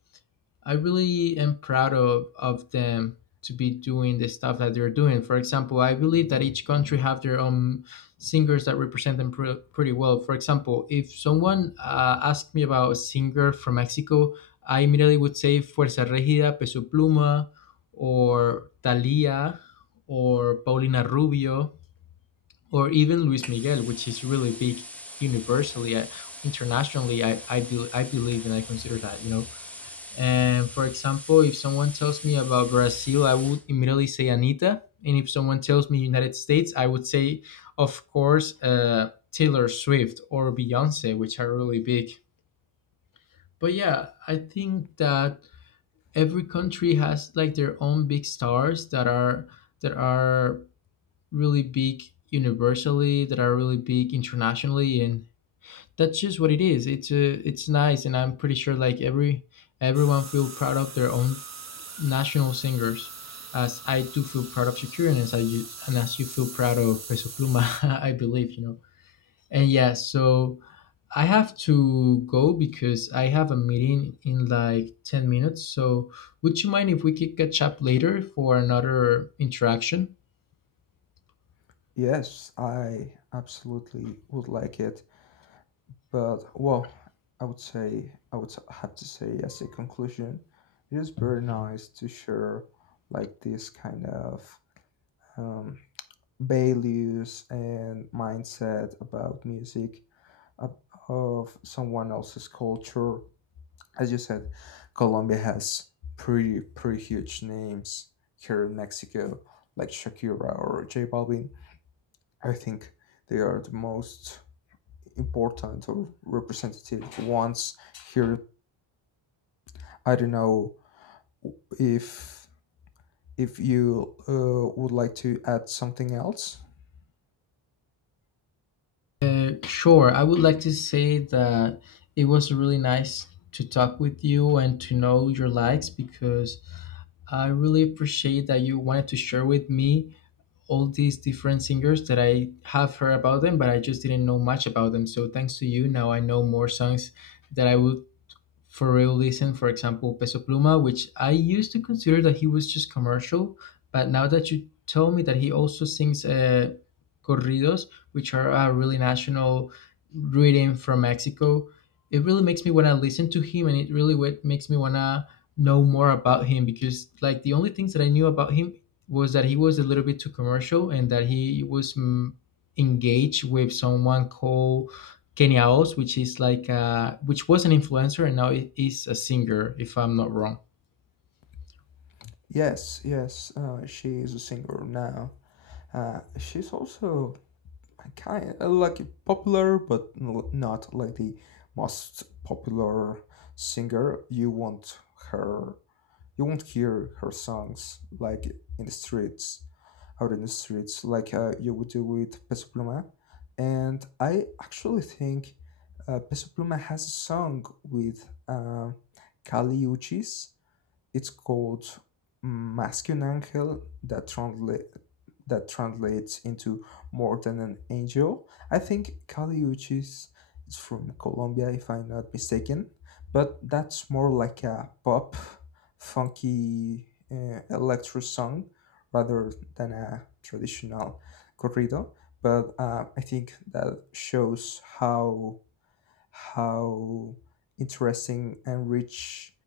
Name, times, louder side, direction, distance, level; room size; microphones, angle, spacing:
voice 1, 0.7-3.1 3.4-17.5 18.0-19.6 20.1-21.7 22.7-24.8 25.2-29.5 29.8-42.2 43.6-45.4 46.1-49.6 49.8-50.7 51.3-55.2 55.6-59.4 59.8-61.4 62.0-63.1 63.5-68.8 69.5-70.7 71.1-80.1 91.2-91.3 129.2-133.3 133.5-140.1 140.7-148.0 148.7-156.8 157.3-157.9 158.1-159.9 160.1-161.7 162.1-165.2 165.6-168.8 169.1-172.3 172.8-180.6, left 10 dB, 45° left, 0.4 m, -23 dB
sound 1, 23.4-33.7, equal, 5° left, 0.8 m, -41 dB
sound 2, 59.9-67.8, right 5 dB, 30° right, 1.3 m, -41 dB
voice 2, 82.0-84.9 86.1-87.0 87.4-90.4 90.9-92.6 93.1-94.6 95.3-95.8 96.4-99.9 100.6-100.7 101.0-103.2 104.0-105.8 106.2-108.0 108.4-109.4 109.8-111.5 112.4-112.9 113.3-114.4 115.2-118.4 119.8-120.7 121.0-121.5 121.8-122.4 123.4-126.6 182.5-185.3 185.6-187.3 188.0-195.7 196.4-198.5 198.8-199.6 200.2-203.0 203.6-205.4 206.1-208.1 208.5-210.5 211.5-212.0 212.4-213.8 214.0-214.8 215.5-220.3 220.7-222.8 223.3-225.6 226.0-227.0 227.3-228.6 229.1-230.2 230.5-232.1 232.4-235.5 236.3-237.3 237.8-239.5, left 10 dB, 65° left, 1.1 m, -29 dB
9.2 x 8.4 x 2.9 m
cardioid pair, 110°, 50 cm